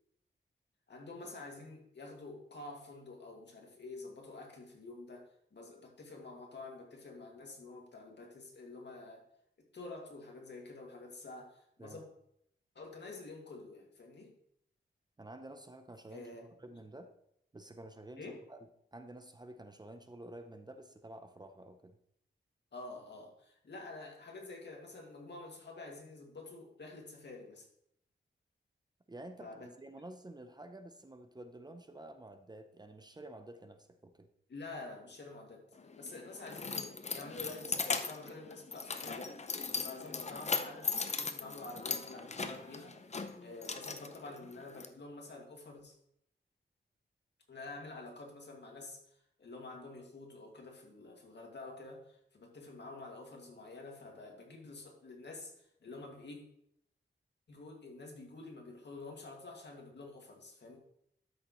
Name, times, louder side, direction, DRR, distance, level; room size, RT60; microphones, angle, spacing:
voice 1, 0.9-9.3 9.7-12.0 12.8-14.3 16.1-16.4 18.2-18.4 22.7-27.7 29.4-29.7 34.5-35.6 36.0-39.3 39.8-43.0 43.4-45.9 47.5-49.0 49.4-56.4 57.5-60.8, left 3 dB, 65° left, 0 dB, 2.1 m, -48 dB
voice 2, 15.2-17.1 17.5-18.6 18.9-22.0 29.1-34.3, right 1 dB, 20° right, 7 dB, 0.6 m, -50 dB
Keys jangling, 35.8-44.8, left 4 dB, 35° left, 0.6 m, -39 dB
12.5 x 6.5 x 3.1 m, 0.75 s
wide cardioid pair, 120°, 20 cm